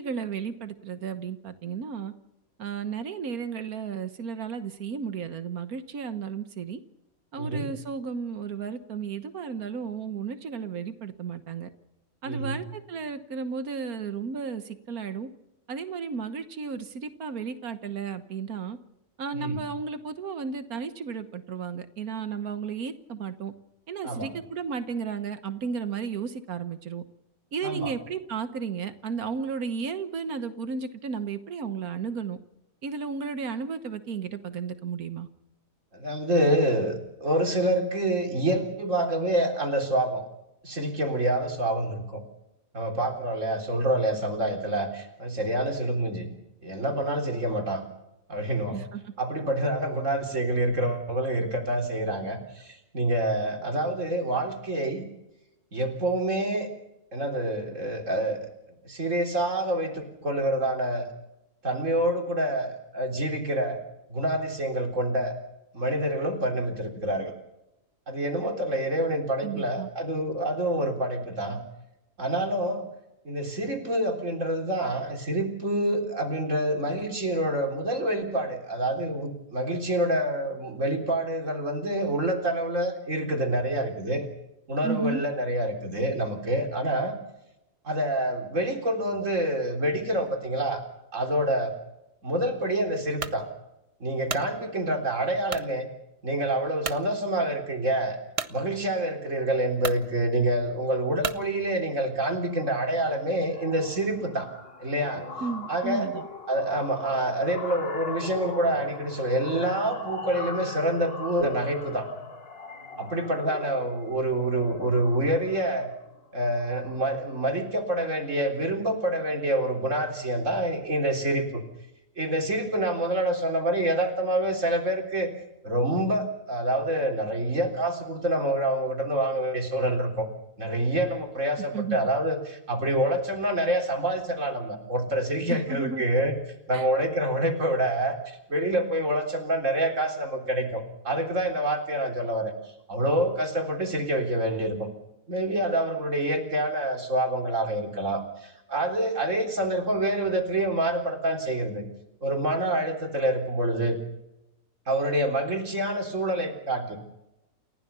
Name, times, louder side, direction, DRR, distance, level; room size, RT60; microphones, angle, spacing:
voice 1, 0.0-2.1 2.6-6.8 7.3-11.7 12.2-15.3 15.7-18.8 19.2-23.5 23.9-27.0 27.5-32.4 32.8-35.3 48.7-49.0 69.4-69.9 84.8-85.2 105.4-106.3 131.7-132.0 135.5-136.0 136.7-136.9, right 6 dB, 85° right, 10 dB, 1.7 m, -33 dB
voice 2, 7.4-7.7 12.2-12.6 19.3-19.6 24.0-24.3 27.6-27.9 35.9-37.0 37.2-40.2 40.6-42.2 42.7-46.3 46.6-47.8 48.3-48.8 49.2-55.0 55.7-56.7 57.1-58.4 58.8-61.1 61.6-63.8 64.1-65.3 65.7-67.3 68.1-71.6 72.2-72.9 73.3-84.3 84.7-87.1 87.8-90.8 91.1-91.7 92.2-93.5 94.0-95.9 96.2-98.2 98.5-104.5 104.8-105.2 105.7-106.1 106.5-112.1 113.0-115.9 116.3-121.6 122.2-125.3 125.6-130.3 130.6-136.3 136.7-142.5 142.9-144.9 145.3-151.8 152.2-154.0 154.9-157.0, right 1 dB, 60° right, 3 dB, 4.1 m, -27 dB
sound 1, 93.2-93.4 94.0-94.5 95.5-95.7 96.3-96.4 96.8-97.0 98.4-98.6 99.3-99.4 99.8-100.0 101.2-101.5, right 4 dB, 30° right, 0.8 m, -32 dB
sound 2, 101.3-101.6 101.9-102.2 102.5-117.4, left 4 dB, 40° left, 1.7 m, -40 dB
29.5 x 15.5 x 6.9 m, 0.89 s
omnidirectional pair, 1.5 m